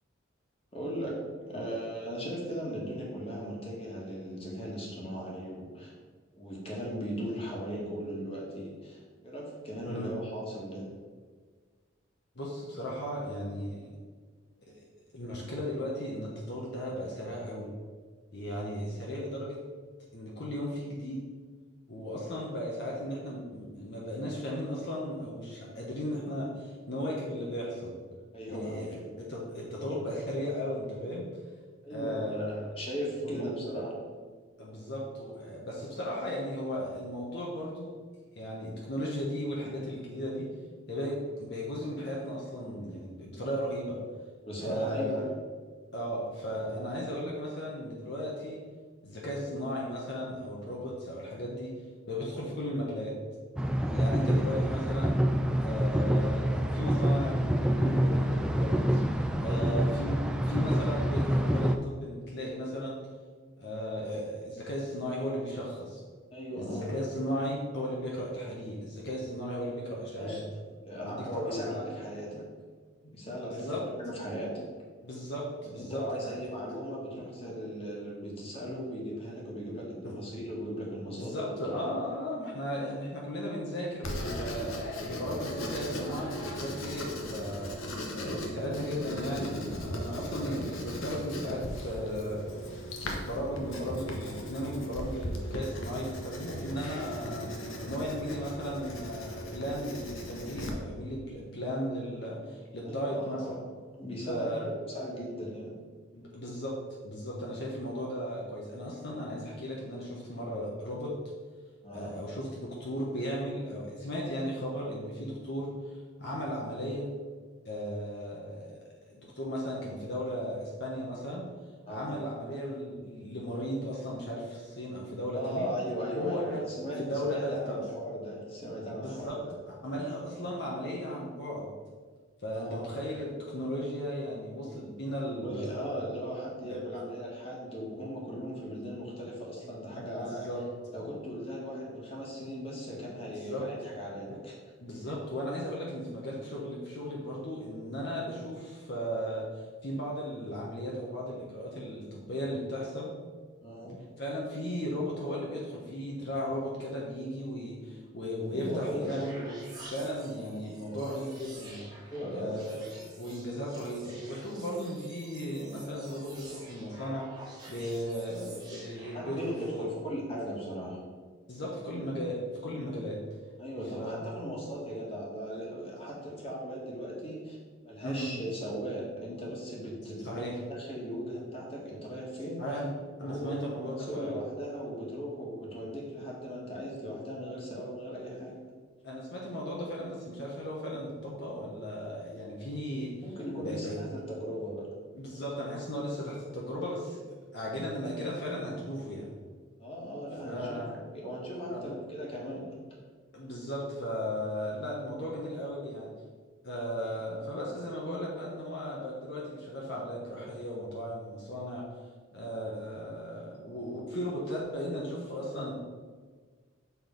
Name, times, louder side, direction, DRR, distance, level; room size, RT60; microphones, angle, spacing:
voice 1, 0.7-1.2 1.5-5.9 6.3-10.9 28.3-28.8 31.8-33.9 44.4-45.3 59.5-59.8 66.3-66.9 70.2-70.4 70.8-72.4 73.0-74.6 75.8-81.7 88.2-88.4 102.8-103.7 104.0-105.7 111.8-112.1 121.8-122.2 125.3-129.5 132.5-132.8 135.3-140.5 140.9-144.5 153.6-153.9 158.5-159.2 162.1-162.5 169.1-171.0 173.6-177.6 177.8-182.7 183.2-183.5 183.8-188.6 193.2-194.9 199.8-202.7, equal, 30° left, -3 dB, 1.7 m, -38 dB
voice 2, 12.3-13.9 14.8-14.9 15.1-17.7 18.3-19.6 20.1-21.2 21.9-28.0 28.5-29.0 29.3-31.3 31.9-32.7 33.2-33.4 34.6-38.0 38.4-40.5 40.9-44.0 44.6-45.2 45.9-48.6 49.0-51.7 52.1-53.1 53.9-55.1 55.6-59.0 59.4-60.2 60.4-63.0 63.6-66.0 66.6-70.4 71.0-71.7 73.5-73.8 75.0-76.3 80.0-80.2 81.1-87.7 88.1-92.6 92.9-103.5 104.2-104.7 106.1-106.7 107.0-111.1 111.9-117.1 117.6-118.8 119.1-121.5 121.9-125.7 126.1-126.6 127.0-127.8 128.9-129.3 129.8-131.7 132.4-135.9 136.6-137.0 139.9-140.6 143.3-143.7 144.8-153.1 154.2-159.6 159.9-161.8 162.3-162.8 163.2-167.3 167.7-169.9 171.5-173.2 174.0-174.3 178.0-178.3 180.2-180.6 182.6-182.9 183.2-184.4 189.0-194.0 195.1-197.2 197.5-199.3 200.4-201.0 201.7-201.9 203.3-206.1 206.6-211.8 212.3-215.7, equal, 55° left, -4 dB, 1.1 m, -36 dB
sound 1, 53.6-61.8, equal, 5° right, 0.3 m, -27 dB
Writing, 84.0-100.7, equal, 85° left, 1.1 m, -38 dB
sound 2, 158.4-169.8, right 2 dB, 20° right, 1.6 m, -50 dB
6.9 x 4.1 x 5.3 m, 1.5 s
head